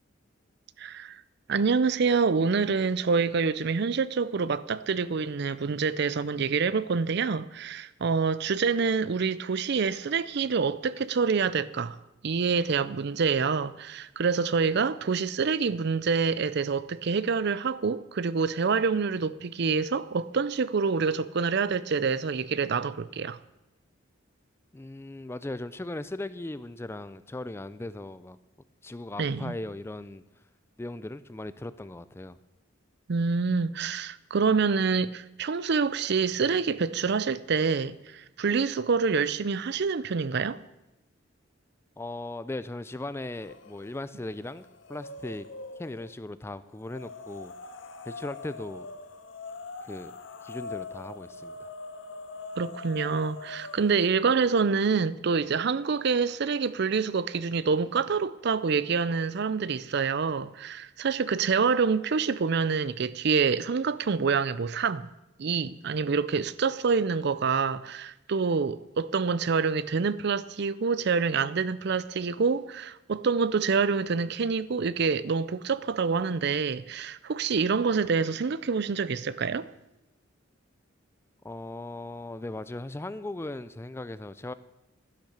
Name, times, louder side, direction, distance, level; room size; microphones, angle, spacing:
voice 1, 0.8-1.2 1.5-12.0 12.2-23.4 29.2-29.5 33.1-40.6 52.6-65.1 65.4-79.7, right 5 dB, 55° right, 0.5 m, -26 dB
voice 2, 24.7-28.4 28.8-30.2 30.8-32.4 42.0-45.5 45.8-47.5 48.0-48.9 49.8-50.1 50.4-51.7 81.4-84.5, left 2 dB, 10° left, 0.4 m, -38 dB
Zombie Moan, 43.3-43.9 44.3-46.1 46.8-54.0, left 3 dB, 65° left, 0.8 m, -43 dB
12.0 x 10.5 x 6.7 m
head